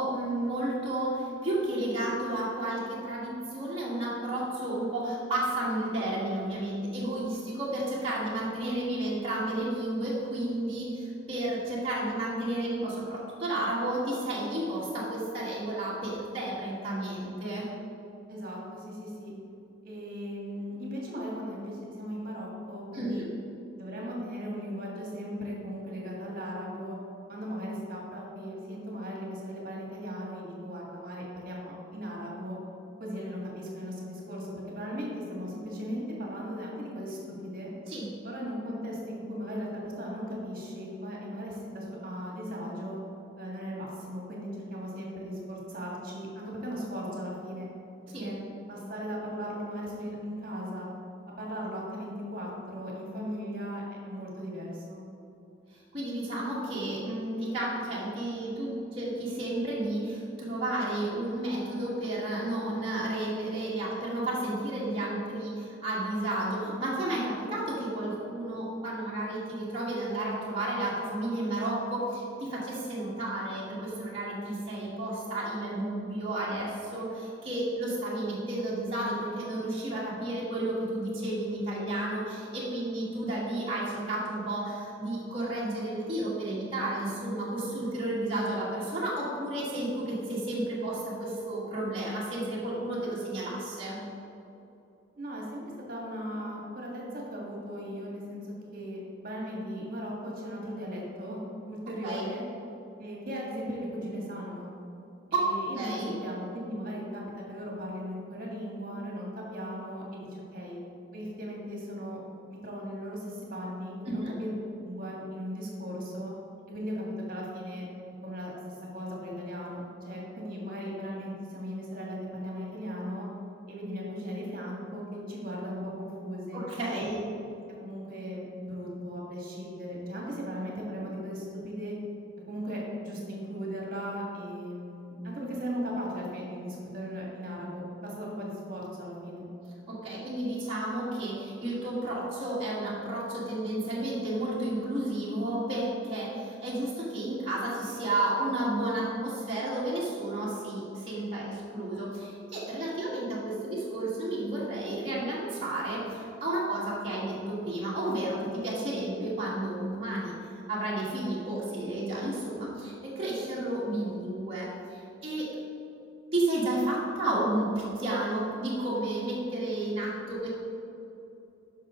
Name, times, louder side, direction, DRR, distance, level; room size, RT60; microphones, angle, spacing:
voice 1, 0.0-17.7 22.9-23.2 37.9-38.1 48.1-48.3 55.7-94.0 102.0-102.2 105.3-105.4 105.8-106.1 114.2-114.3 126.5-127.2 139.9-160.4 160.7-165.5 166.3-170.5, right 1 dB, 30° right, -8 dB, 1.6 m, -32 dB
voice 2, 18.3-19.3 19.8-23.2 23.7-27.0 27.3-32.6 33.0-37.7 38.2-43.0 43.4-47.7 48.2-48.4 48.7-50.9 51.4-55.0 95.2-95.6 95.9-98.4 98.7-101.4 101.7-102.4 103.0-104.7 105.3-110.8 111.1-112.2 112.5-114.5 114.8-116.3 116.7-117.9 118.2-123.3 123.7-126.6 126.9-127.2 127.8-131.9 132.5-139.5, equal, 50° right, -3 dB, 1.8 m, -37 dB
10.0 x 6.1 x 3.7 m, 2.8 s
head